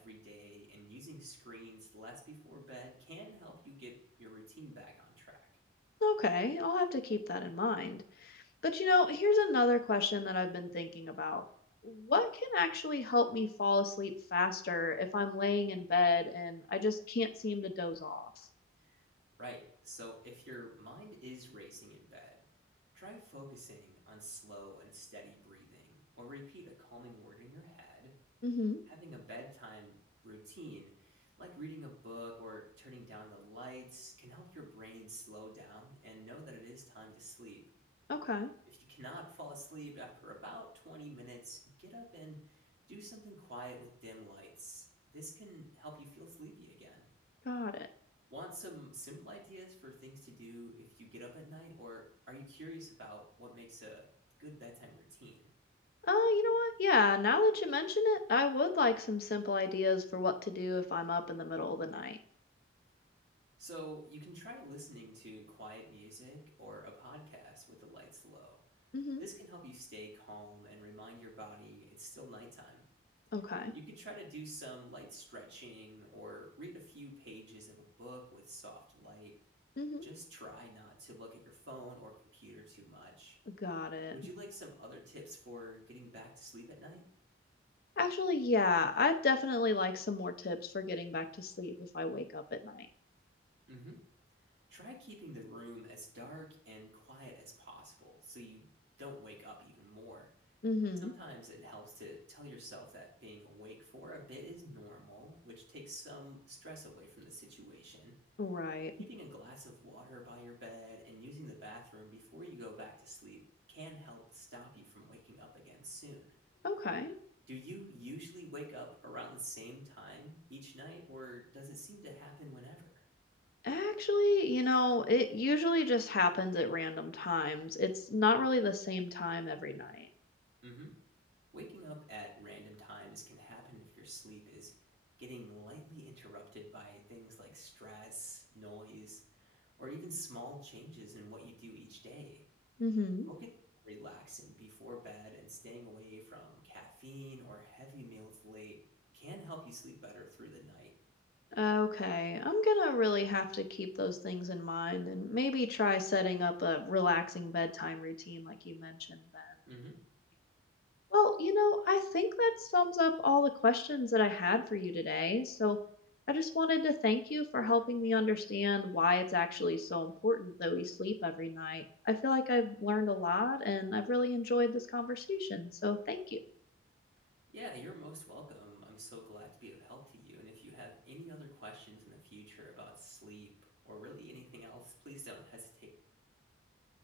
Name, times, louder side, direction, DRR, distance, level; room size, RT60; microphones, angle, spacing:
voice 1, 0.0-3.9 4.2-5.4 18.8-19.1 19.4-22.4 22.9-28.1 28.9-29.9 30.2-37.6 38.7-44.8 45.1-47.1 48.3-54.1 54.4-55.4 63.6-68.6 69.2-72.8 73.7-79.3 80.0-83.4 84.1-87.0 93.7-94.0 94.7-98.7 99.0-100.3 101.0-108.1 109.0-113.4 113.7-116.3 117.5-122.9 130.6-130.9 131.5-134.7 135.2-142.4 143.3-143.4 143.8-148.8 149.1-150.9 159.7-159.9 177.5-183.5 183.8-185.9, equal, 70° right, -2 dB, 2.1 m, -50 dB
voice 2, 6.0-11.4 11.8-18.3 28.4-28.8 38.1-38.5 47.5-47.9 56.0-62.2 68.9-69.2 73.3-73.7 79.8-80.1 83.5-84.1 88.0-92.9 100.6-101.1 108.4-108.9 116.6-117.2 123.6-130.1 142.8-143.3 151.5-159.5 161.1-165.8 166.3-176.4, left 3 dB, 55° left, 8 dB, 0.6 m, -31 dB
8.3 x 4.6 x 2.5 m, 0.63 s
head